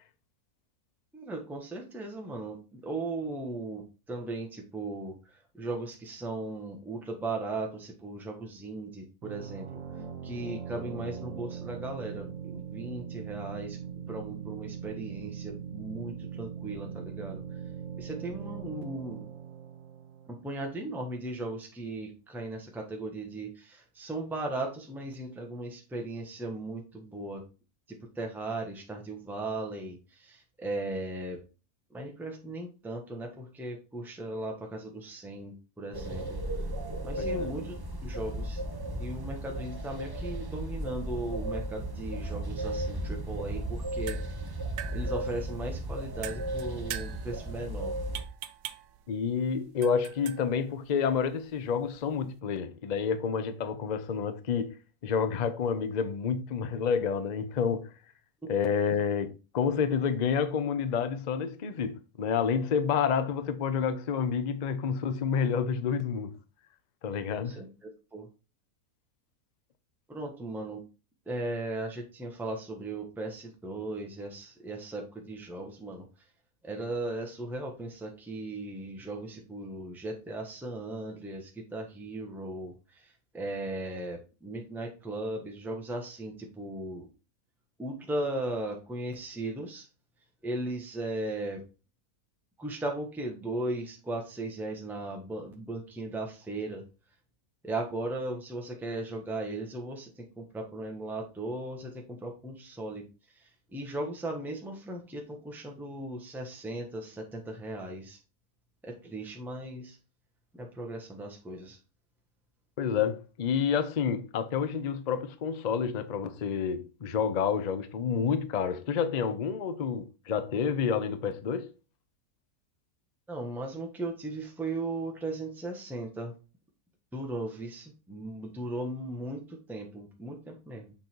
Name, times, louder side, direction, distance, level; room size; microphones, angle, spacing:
voice 1, 1.1-9.8 10.2-13.8 14.1-17.6 18.0-19.3 20.3-27.4 28.1-31.4 31.9-36.4 37.0-37.7 38.0-38.6 39.0-44.2 44.9-48.0 67.4-68.3 70.1-70.8 71.3-76.1 76.6-87.1 87.8-89.9 90.4-91.6 92.6-96.8 97.6-103.0 103.3-108.2 108.8-110.0 110.5-111.8 123.3-126.3 127.1-130.9, right 2 dB, ahead, 1.2 m, -37 dB
sound 1, 9.2-20.7, right 8 dB, 60° right, 1.3 m, -41 dB
sound 2, 35.9-48.2, right 1 dB, 25° right, 0.5 m, -35 dB
voice 2, 37.2-37.5 49.1-54.7 55.0-57.9 58.5-66.3 67.0-67.6 112.8-121.7, left 6 dB, 50° left, 0.5 m, -29 dB
sound 3, 43.8-52.4, right 11 dB, 80° right, 1.1 m, -45 dB
7.2 x 4.0 x 4.6 m
omnidirectional pair, 1.7 m